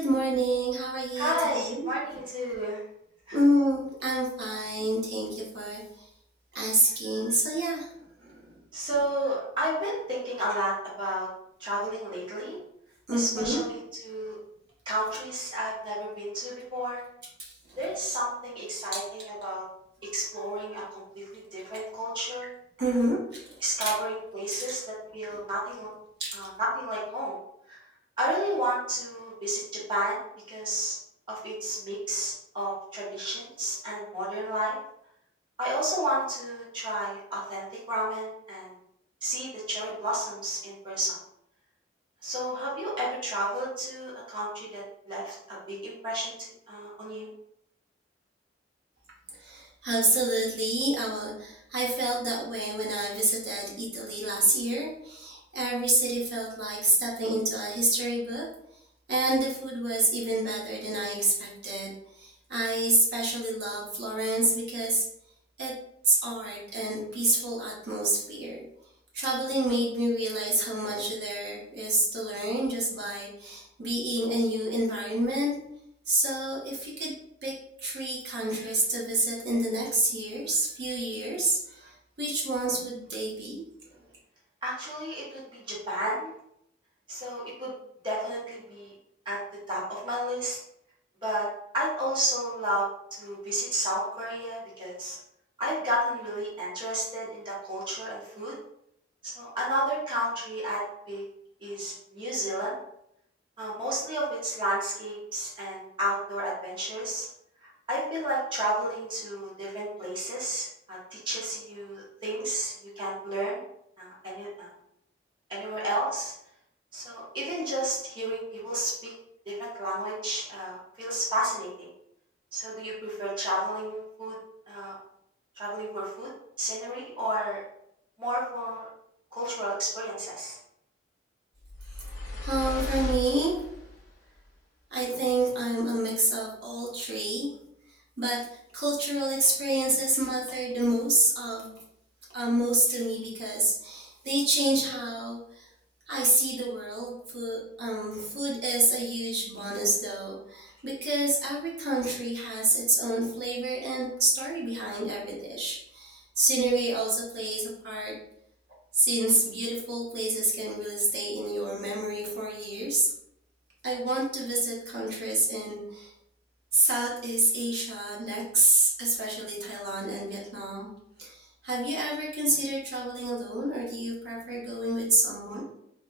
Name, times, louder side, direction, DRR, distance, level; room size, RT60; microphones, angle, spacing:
voice 1, 0.0-1.9 3.3-6.1 6.5-8.6 13.1-13.6 17.4-17.8 22.8-23.9 24.5-24.7 25.3-25.4 26.2-26.4 49.3-58.4 59.1-65.1 65.6-65.7 66.0-68.6 69.1-75.5 76.1-77.1 77.4-83.9 131.8-132.0 132.4-133.7 134.9-137.5 137.9-141.7 142.3-145.7 146.1-158.1 158.9-163.1 163.8-166.1 166.7-170.9 171.2-175.6, right 2 dB, 65° right, -5 dB, 0.9 m, -28 dB
voice 2, 1.1-2.8 3.3-3.4 8.7-11.3 11.6-12.6 13.1-14.4 14.9-17.0 17.8-19.6 20.1-22.5 23.6-24.8 25.1-25.9 26.4-27.4 27.7-27.8 28.2-30.2 30.5-31.0 31.3-34.8 35.6-38.7 39.2-41.1 42.2-47.3 84.6-86.3 87.1-87.7 88.0-88.9 89.3-89.4 89.7-90.6 91.2-91.5 91.7-92.9 93.2-95.2 95.6-98.6 99.2-101.2 101.6-102.8 103.6-107.3 107.6-113.6 114.0-114.7 115.5-116.3 116.9-119.1 119.5-121.9 122.5-124.3 124.7-124.9 125.6-126.3 126.6-127.6 128.2-128.9 129.3-130.6, right 1 dB, 25° right, -6 dB, 0.8 m, -32 dB
sound 1, 131.6-134.0, left 1 dB, 45° left, 0.7 m, -35 dB
3.5 x 2.1 x 2.5 m, 0.75 s
head